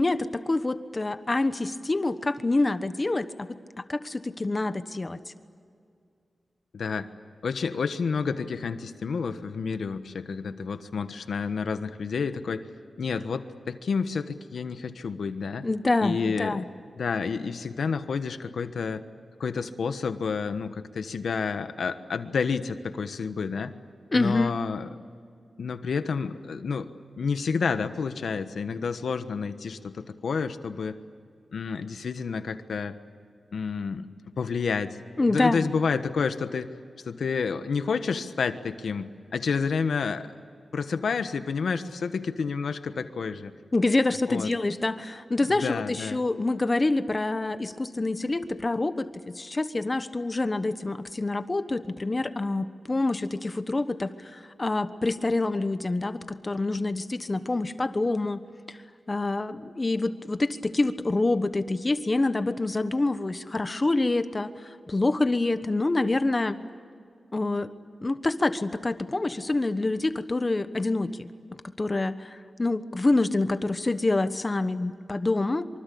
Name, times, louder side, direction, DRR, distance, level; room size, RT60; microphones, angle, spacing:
voice 1, 0.0-5.2 15.6-16.7 24.1-24.6 35.2-35.7 43.7-58.4 58.7-58.8 59.1-66.6 67.3-67.7 68.0-71.3 71.6-75.7, left 2 dB, 25° left, 11 dB, 1.2 m, -26 dB
voice 2, 6.7-7.1 7.4-12.7 13.0-15.7 16.0-16.7 17.0-19.0 19.4-23.7 24.1-24.9 25.6-26.9 27.2-31.0 31.5-33.0 33.5-34.1 34.4-35.0 35.3-36.7 37.0-40.3 40.7-43.5 44.3-44.5 45.6-46.2, left 5 dB, 85° left, 10 dB, 1.3 m, -29 dB
26.0 x 24.5 x 8.6 m, 2.3 s
wide cardioid pair, 120°, 0 cm